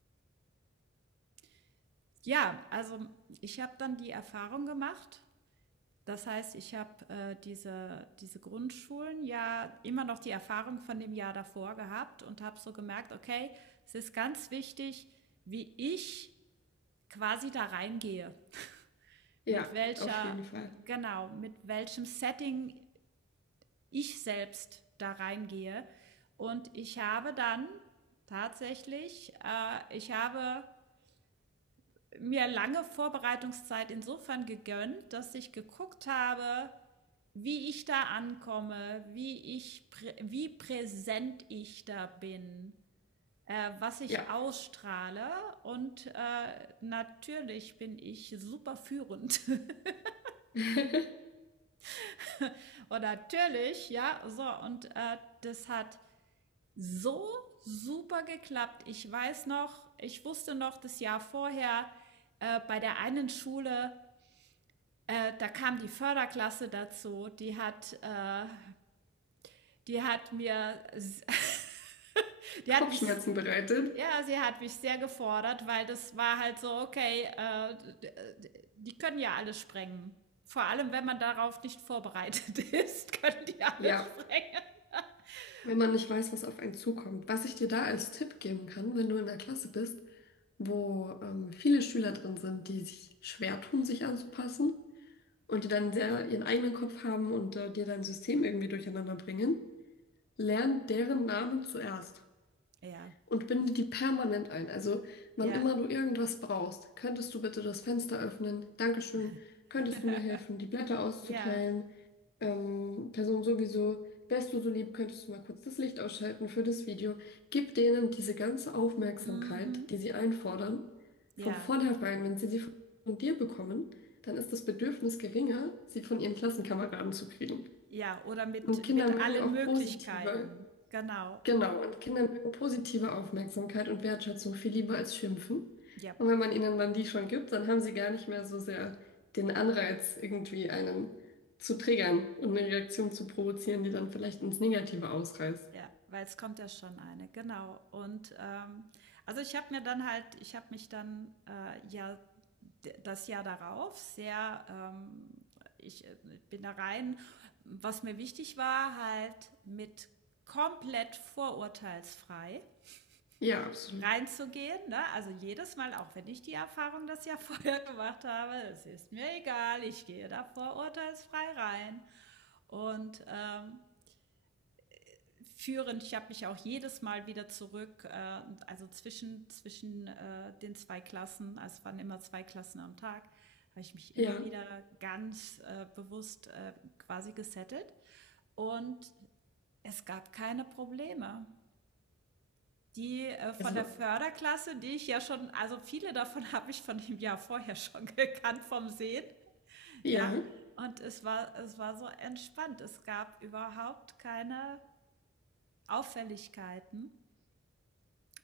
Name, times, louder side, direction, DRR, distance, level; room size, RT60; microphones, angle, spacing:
voice 1, 2.2-5.2 6.1-15.0 15.5-16.3 17.1-18.8 19.5-20.3 20.7-22.7 23.9-25.8 26.4-27.8 28.3-30.6 32.1-36.7 37.3-42.7 43.5-50.3 51.8-55.9 56.8-61.9 62.4-63.9 65.1-68.7 69.4-69.5 69.9-73.0 73.9-78.5 78.8-80.1 80.5-84.0 84.3-85.7 102.8-103.1 105.4-105.6 109.3-109.4 109.9-110.4 111.2-111.7 119.3-119.9 121.4-121.7 127.9-128.6 129.2-130.7 130.9-131.6 136.0-136.1 145.7-152.2 152.6-155.3 155.8-159.4 159.6-160.1 160.5-163.0 164.0-173.8 175.1-175.2 175.6-183.2 183.8-186.7 187.1-188.3 188.6-189.1 189.8-191.5 192.9-199.3 199.7-200.3 200.8-204.0 204.2-204.8 205.9-207.1, right 7 dB, 55° right, 15 dB, 0.4 m, -38 dB
voice 2, 20.0-20.7 44.1-44.2 50.5-51.1 72.8-73.9 83.8-84.0 85.6-89.9 90.6-94.8 95.5-99.6 100.4-102.1 103.3-109.4 109.7-111.9 112.4-114.0 114.3-120.9 121.4-122.7 123.1-123.9 124.2-127.6 128.6-130.5 131.4-135.7 136.2-139.0 139.3-141.1 141.6-145.6 163.4-164.0 184.2-184.5 193.6-193.9 200.0-200.5, left 3 dB, 55° left, 12 dB, 0.7 m, -33 dB
23.5 x 9.1 x 3.4 m, 1.1 s
head